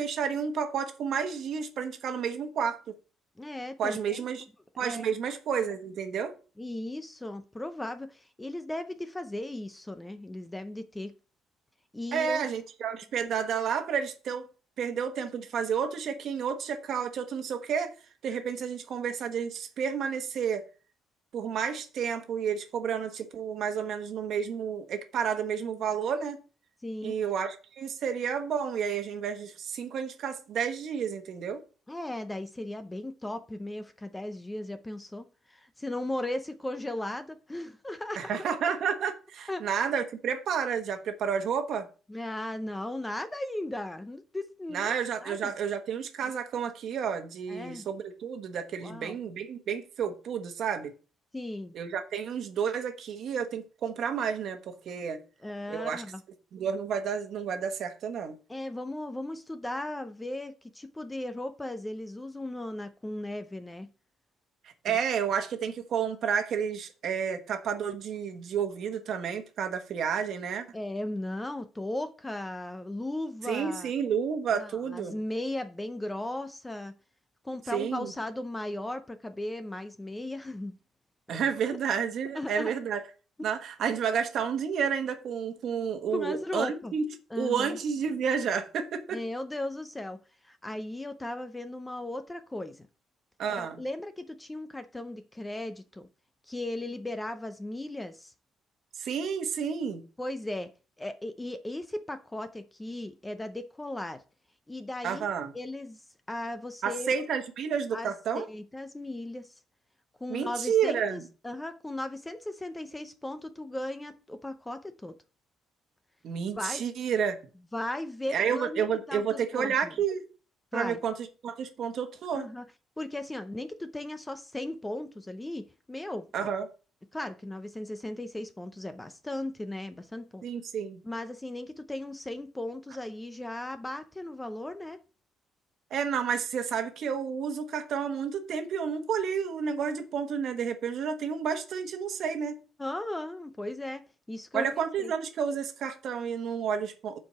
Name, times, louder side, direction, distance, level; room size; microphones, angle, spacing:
voice 1, 0.0-2.8 3.8-4.4 4.8-6.3 12.1-14.5 14.8-17.9 18.2-20.6 21.3-26.4 27.0-31.6 38.1-41.9 44.7-50.9 51.7-55.2 55.7-56.0 56.5-58.4 64.6-70.6 73.4-75.1 77.7-78.1 81.3-83.0 83.4-89.2 93.4-93.8 99.0-100.0 105.0-105.5 106.8-108.4 110.3-111.2 116.2-117.4 118.3-120.2 120.7-121.2 121.4-122.5 126.3-126.7 130.4-131.0 135.9-142.6 144.5-147.2, right 7 dB, 55° right, 1.2 m, -31 dB
voice 2, 3.4-4.2 4.8-5.1 6.6-11.1 11.9-12.4 26.8-27.2 31.9-38.4 39.5-39.7 42.1-44.9 45.2-45.5 47.5-47.9 48.8-49.2 51.3-51.7 55.4-56.2 58.5-63.9 64.9-65.0 70.7-73.9 74.5-76.9 77.4-80.8 81.3-81.4 82.3-82.7 86.1-86.9 87.3-87.8 89.1-90.2 90.4-92.9 93.5-96.1 96.5-98.3 100.2-100.7 101.0-104.2 104.7-105.3 105.5-106.0 106.3-107.1 107.9-109.5 110.2-115.1 116.6-116.8 117.7-119.9 120.7-121.0 122.3-122.6 123.0-126.5 127.1-130.4 131.0-135.0 142.8-144.7 145.0-145.1, left 1 dB, 10° left, 0.5 m, -37 dB
7.6 x 4.7 x 5.6 m
cardioid pair, 160°, 0 cm